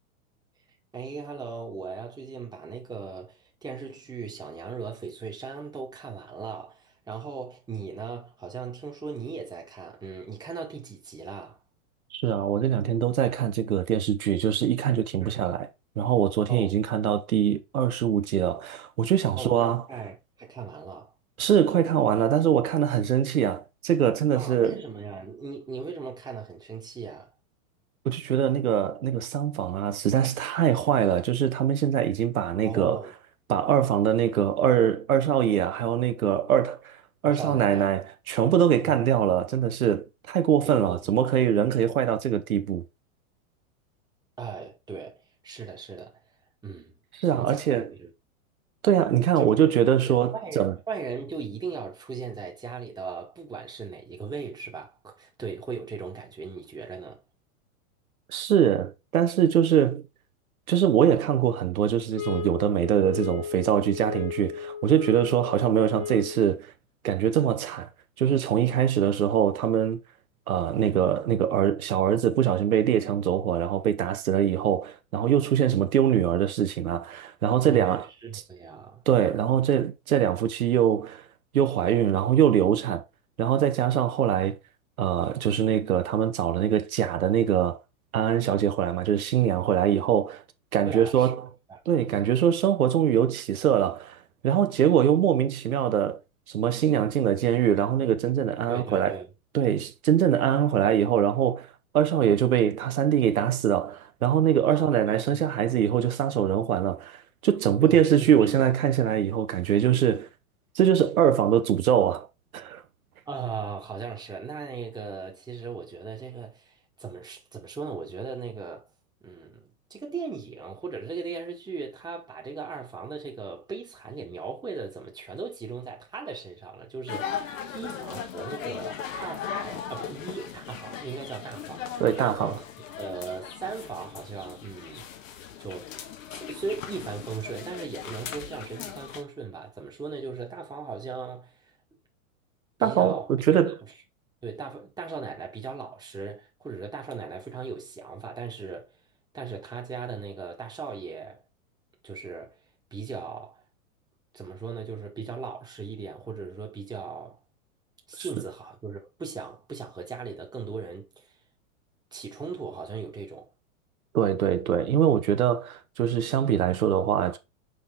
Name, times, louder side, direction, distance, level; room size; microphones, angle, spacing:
voice 1, 0.9-11.6 15.2-15.4 16.5-16.7 19.4-21.1 24.3-27.3 32.6-33.1 37.2-37.9 38.8-39.0 40.6-41.0 41.6-41.8 44.4-46.2 46.6-46.9 47.3-48.1 49.4-49.5 50.0-57.2 77.7-79.0 90.8-91.3 91.7-91.8 98.7-99.3 104.6-105.4 107.8-108.4 113.3-118.9 119.2-132.6 133.0-135.1 135.6-136.0 136.3-141.7 142.8-143.6 144.4-149.0 149.3-151.4 152.0-152.6 152.9-153.6 154.3-157.4 158.1-161.4 162.1-163.5, right 5 dB, 10° right, 1.6 m, -38 dB
voice 2, 12.1-15.7 16.0-19.8 21.4-24.7 28.0-33.0 33.5-37.0 37.2-42.8 47.2-47.9 48.8-50.7 58.3-60.1 60.7-66.7 67.0-67.9 68.2-70.0 70.5-78.0 79.1-81.3 81.5-83.0 83.4-84.6 85.0-87.8 88.1-90.4 90.7-91.3 91.9-94.2 94.4-96.2 96.5-99.2 99.5-101.7 101.9-110.3 110.7-112.3 112.5-112.8 132.0-132.5 142.8-143.8 164.1-167.4, right 10 dB, 90° right, 1.2 m, -23 dB
sound 1, 62.1-66.5, left 8 dB, 35° left, 1.4 m, -35 dB
sound 2, 127.1-139.2, left 8 dB, 65° left, 1.3 m, -38 dB
6.4 x 4.3 x 3.7 m
hypercardioid pair, 135°, 41 cm